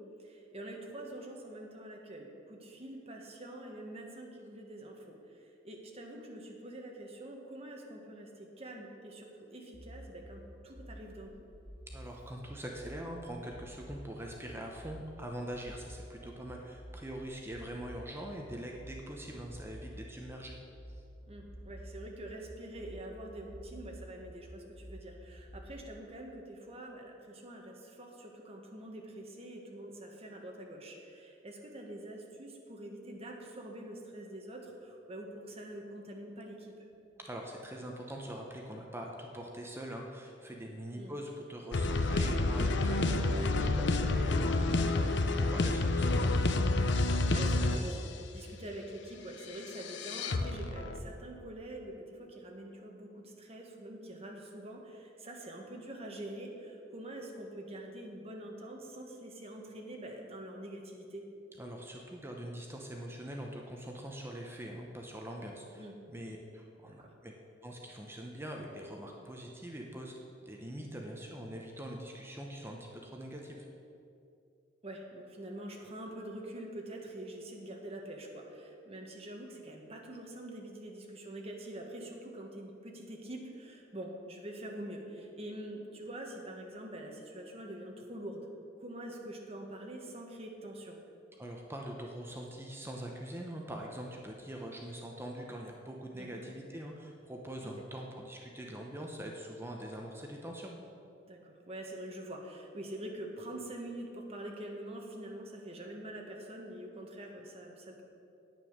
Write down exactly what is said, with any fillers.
Et on a eu trois urgences en même temps à l'accueil. Coup de fil, patient et même médecin qui voulait des infos. Et je t'avoue que je me suis posé la question, comment est-ce qu'on peut rester calme et surtout efficace ben, quand tout arrive d'un coup? Alors, quand tout s'accélère, prends quelques secondes pour respirer à fond avant d'agir. Ça, c'est plutôt pas mal. Priorise ce qui est vraiment urgent et délègue dès que possible. Hein, ça évite d'être submergé. Mmh, ouais, c'est vrai que respirer et avoir des routines, ouais, ça va m'aider, je vois ce que tu veux dire. Après, je t'avoue quand même que des fois, bah, la pression elle reste forte, surtout quand tout le monde est pressé et tout le monde s'affaire à droite à gauche. Est-ce que tu as des astuces pour éviter d'absorber le stress des autres bah, ou pour que ça ne contamine pas l'équipe? Alors, c'est très important de se rappeler qu'on n'a pas à tout porter seul. Hein. Fais des mini-pauses pour te recentrer. Discuter avec l'équipe, ouais, c'est vrai que ça détend. Après, j'ai quand même certains collègues, des fois, qui ramènent tu vois, beaucoup de stress ou même qui râlent souvent. Ça, c'est un peu dur à gérer. Comment est-ce qu'on peut garder une bonne entente sans se laisser entraîner bah, dans leur négativité? Alors, surtout, garde une distance émotionnelle en te concentrant sur les faits, hein, pas sur l'ambiance. Mm. Mais Mais pense qu'il fonctionne bien avec des remarques positives et pose des limites, bien sûr, en évitant les discussions qui sont un petit peu trop négatives. Ouais, donc finalement, je prends un peu de recul peut-être et j'essaie de garder la pêche, quoi. Même si j'avoue que c'est quand même pas toujours simple d'éviter les discussions négatives. Après, surtout quand tu es une petite équipe, bon, je vais faire au mieux. Et hum, tu vois, si par exemple bah, la situation elle devient trop lourde, comment est-ce que je peux en parler sans créer de tension? Alors parle de ton ressenti sans accuser. Hein. Par exemple, tu peux dire euh, je me sens tendu quand il y a beaucoup de négativité. Hein. Propose un temps pour discuter de l'ambiance, ça aide souvent à désamorcer les tensions. D'accord, ouais, c'est vrai que je vois. Oui, c'est vrai que prendre cinq minutes pour parler calmement, finalement, ça fait jamais de mal à personne, et au contraire, ça, ça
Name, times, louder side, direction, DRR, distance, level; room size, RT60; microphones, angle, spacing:
voice 1, 0.0-5.4 5.6-11.5 16.2-16.3 17.6-17.7 21.3-36.8 41.0-41.1 43.1-43.6 47.3-61.3 65.8-65.9 67.0-67.1 70.7-70.9 74.8-88.5 88.8-91.0 96.2-96.5 97.6-97.7 101.2-108.0, right 1 dB, 30° right, 0 dB, 1.5 m, -45 dB
sound 1, 9.7-25.7, equal, 30° left, 1.4 m, -50 dB
voice 2, 11.9-20.6 37.2-46.3 61.5-65.9 66.1-67.3 67.6-73.6 91.4-100.7, right 1 dB, 15° right, 0 dB, 0.9 m, -43 dB
sound 2, 41.7-48.0 49.7-51.0, left 2 dB, 65° left, 0.7 m, -29 dB
9.2 x 9.1 x 6.6 m, 2.6 s
head